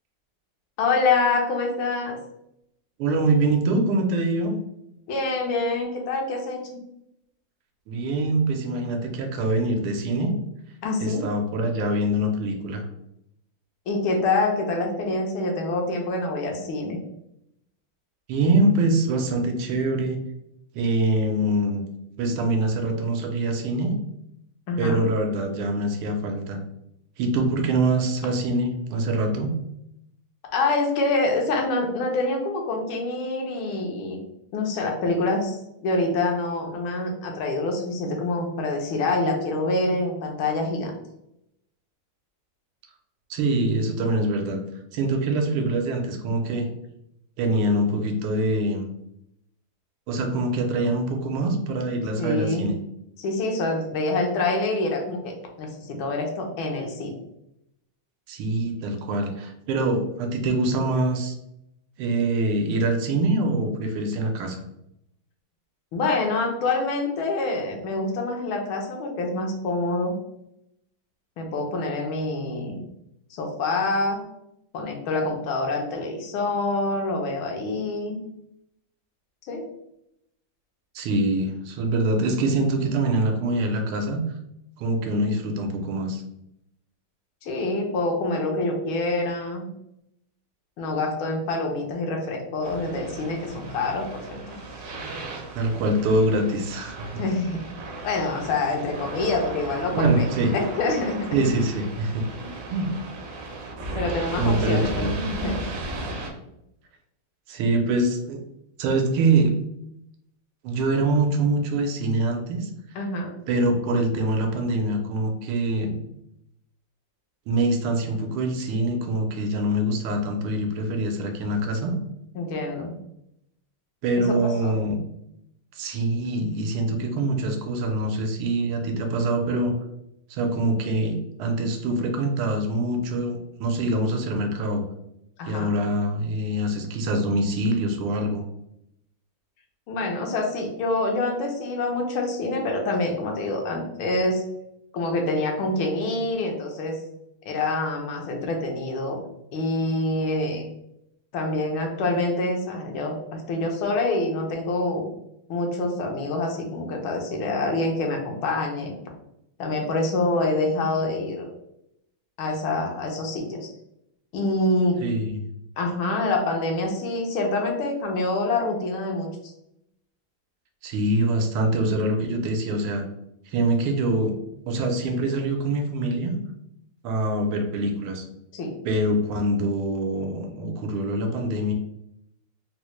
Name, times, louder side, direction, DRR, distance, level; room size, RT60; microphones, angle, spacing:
voice 1, 0.8-2.2 5.1-6.6 10.8-11.3 13.9-17.0 24.7-25.1 30.5-34.2 34.5-40.9 52.2-52.7 53.2-55.3 55.6-57.1 65.9-70.2 71.4-72.8 73.3-74.2 74.7-78.2 79.5-79.6 87.4-89.7 90.8-94.5 97.2-97.7 98.0-100.2 100.5-101.4 102.4-102.5 103.9-105.6 112.9-113.3 122.3-123.0 124.2-124.8 135.4-135.8 139.9-144.4 144.9-147.0 147.4-149.2 149.5-150.6 151.3-155.1 155.5-158.9 159.6-161.5 162.4-163.7 164.3-165.0 165.8-169.5 178.5-178.7, left 2 dB, 75° left, 2 dB, 1.5 m, -26 dB
voice 2, 3.0-4.5 7.9-10.4 11.0-12.8 18.3-20.2 20.7-21.8 22.2-23.9 24.8-26.6 27.2-29.5 43.3-44.6 44.9-46.7 47.4-48.9 50.1-52.8 58.3-61.3 62.0-64.6 80.9-84.2 84.8-86.2 95.5-97.2 99.9-100.5 101.3-102.3 102.7-102.9 104.4-105.2 107.5-108.4 108.8-109.5 110.6-112.7 113.5-116.0 117.5-122.0 124.0-125.0 125.7-129.7 130.3-134.8 135.5-138.4 165.0-165.5 170.8-173.0 173.5-174.3 174.7-176.3 177.0-178.2 178.8-181.7, right 2 dB, 80° right, 4 dB, 1.5 m, -24 dB
sound 1, 92.6-106.3, right 2 dB, 65° right, 1.1 m, -36 dB
4.1 x 2.1 x 3.0 m, 0.80 s
omnidirectional pair, 2.4 m